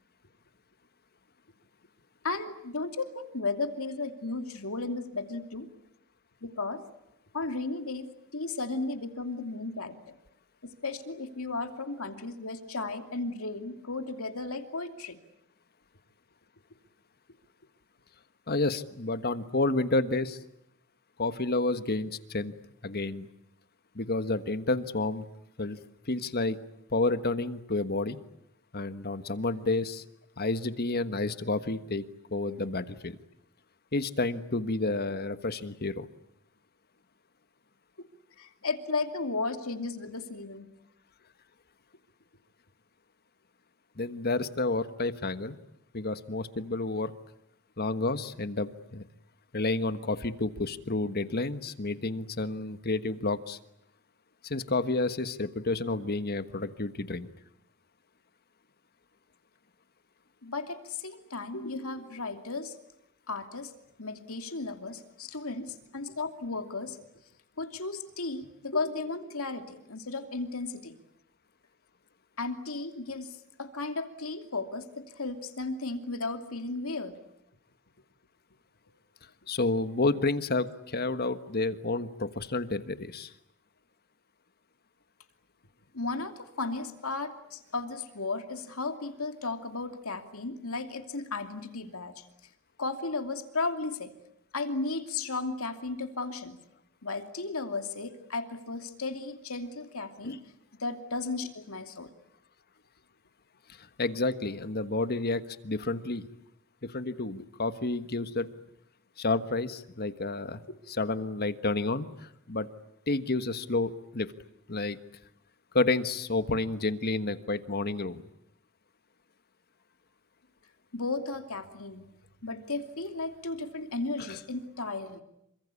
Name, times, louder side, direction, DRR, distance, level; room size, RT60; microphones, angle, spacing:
voice 1, 2.2-5.7 6.4-6.9 7.3-10.2 10.6-15.2 38.4-40.7 60.4-62.8 63.3-63.7 64.0-67.0 67.6-70.9 72.4-77.2 85.9-92.2 92.8-94.1 94.5-96.6 97.0-100.4 100.8-102.1 120.9-122.1 122.4-125.2, left 3 dB, 65° left, 7 dB, 2.8 m, -35 dB
voice 2, 18.5-20.4 21.2-22.5 22.8-23.3 23.9-25.2 25.6-25.8 26.0-26.6 26.9-28.2 28.7-30.0 30.4-32.0 32.3-33.2 33.9-36.1 44.0-45.6 45.9-47.1 47.8-49.0 49.5-53.6 54.4-57.3 79.5-83.3 100.2-100.4 103.8-106.3 106.8-108.5 109.2-110.6 110.9-112.7 113.1-114.3 114.7-115.0 115.7-118.2 124.3-124.4, left 2 dB, 45° left, 12 dB, 1.4 m, -30 dB
28.0 x 25.0 x 8.5 m, 0.79 s
head